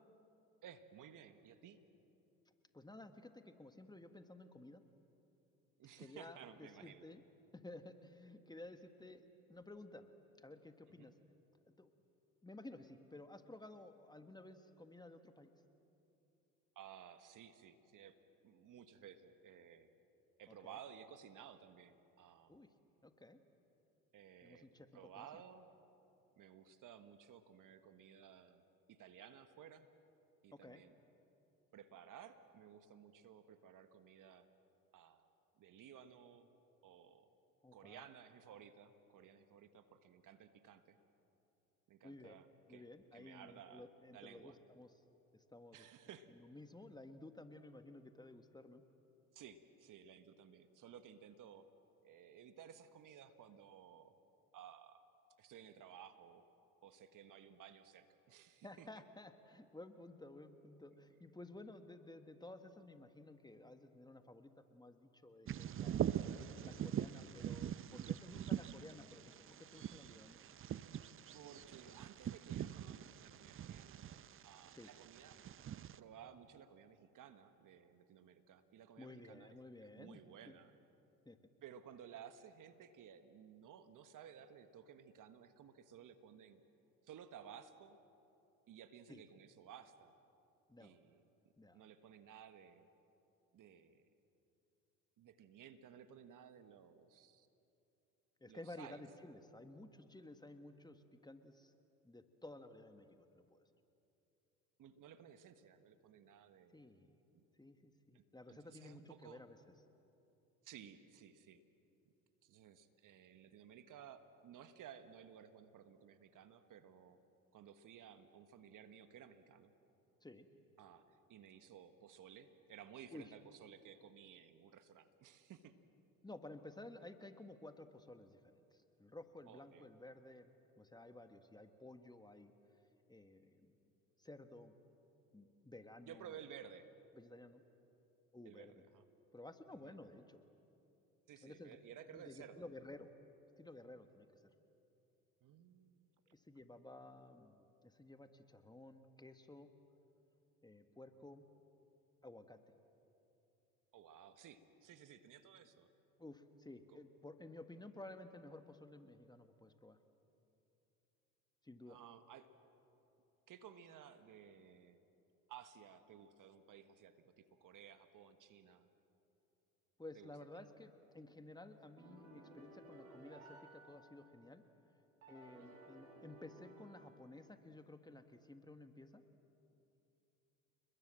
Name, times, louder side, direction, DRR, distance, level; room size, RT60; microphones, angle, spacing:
voice 1, 0.6-1.8 5.8-7.0 11.0-11.1 16.7-18.1 18.4-19.9 20.4-22.6 24.1-24.7 24.9-25.7 26.4-28.6 28.9-29.9 30.4-30.9 31.7-34.5 34.9-35.2 35.6-36.5 36.8-37.3 37.7-41.0 41.9-42.9 43.1-43.8 44.1-44.5 45.7-46.3 49.3-51.7 52.0-54.1 54.5-55.1 55.4-56.4 56.8-58.9 67.9-68.2 71.3-74.0 74.4-75.4 76.0-80.7 81.6-86.6 87.0-88.0 88.7-90.1 90.8-91.2 91.7-92.9 93.5-94.0 95.2-97.5 98.5-99.0 104.8-106.9 107.3-107.4 108.1-109.4 110.6-111.6 112.4-117.2 117.5-119.7 120.8-125.7 129.5-129.8 136.0-136.9 138.4-139.0 139.8-139.9 141.3-142.6 145.4-146.1 153.9-155.9 156.9-157.0 161.9-162.5 163.5-165.0 165.5-168.9 170.1-170.3 175.6-175.8, right 8 dB, 50° right, 10 dB, 1.5 m, -57 dB
voice 2, 2.7-4.8 6.0-7.2 7.5-9.2 9.5-10.1 10.4-11.1 11.7-11.9 12.4-15.5 20.5-20.8 22.5-22.7 23.0-23.4 24.4-24.9 25.1-25.3 30.5-30.8 37.6-38.0 42.0-42.3 42.7-44.9 45.3-45.9 46.4-48.8 58.6-66.1 66.6-70.4 74.7-74.9 79.0-80.5 81.2-81.4 89.1-89.2 90.7-91.0 91.6-91.8 98.4-101.7 102.0-103.6 106.7-107.2 107.6-109.6 120.2-120.5 123.1-123.3 126.2-130.5 130.8-132.5 133.1-133.8 134.2-134.7 135.3-136.3 137.2-137.6 138.3-138.8 139.3-140.4 141.4-141.8 142.1-143.1 143.6-144.5 146.3-149.7 150.6-151.4 152.2-152.6 156.2-160.0 161.6-162.0 170.0-174.6 175.3-179.2, left 2 dB, 10° left, 8 dB, 1.6 m, -55 dB
Bird vocalization bird call bird song, 65.5-76.0, right 10 dB, 30° right, 0.7 m, -43 dB
sound 1, 172.0-174.6 175.2-177.7, right 2 dB, 80° right, 7.3 m, -59 dB
29.5 x 21.5 x 7.7 m, 2.8 s
hypercardioid pair, 70°, 41 cm